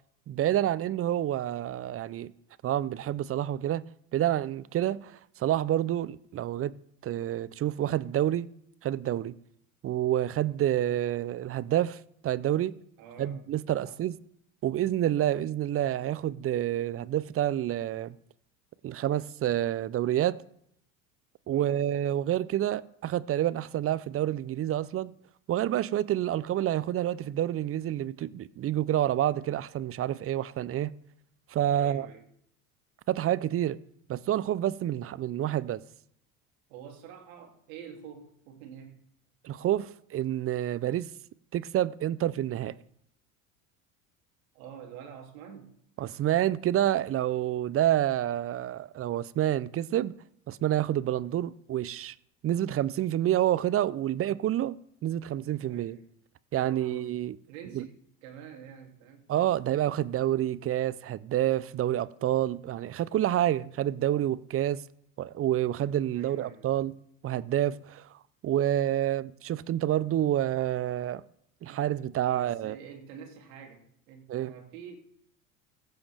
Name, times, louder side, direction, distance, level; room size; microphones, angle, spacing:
voice 1, 0.3-2.3 2.6-3.8 4.1-6.8 7.0-8.5 8.8-9.3 9.8-12.8 13.2-14.2 14.6-18.2 18.8-20.4 21.5-25.1 25.5-30.9 31.5-32.1 33.1-33.8 34.1-35.8 39.4-41.1 41.5-42.7 46.0-50.1 50.5-52.1 52.4-54.8 55.0-56.0 56.5-57.4 57.7-57.9 59.3-64.8 65.2-68.1 68.4-71.2 71.6-72.8 74.3-74.6, right 12 dB, 30° right, 0.6 m, -28 dB
voice 2, 13.0-13.4 13.8-14.0 21.5-21.8 31.7-32.2 36.7-39.0 44.5-45.7 55.7-56.1 56.6-57.1 57.5-57.9 58.2-59.3 66.1-66.7 72.3-75.0, right 7 dB, 70° right, 3.0 m, -47 dB
16.0 x 14.5 x 3.5 m
hypercardioid pair, 75°, 43 cm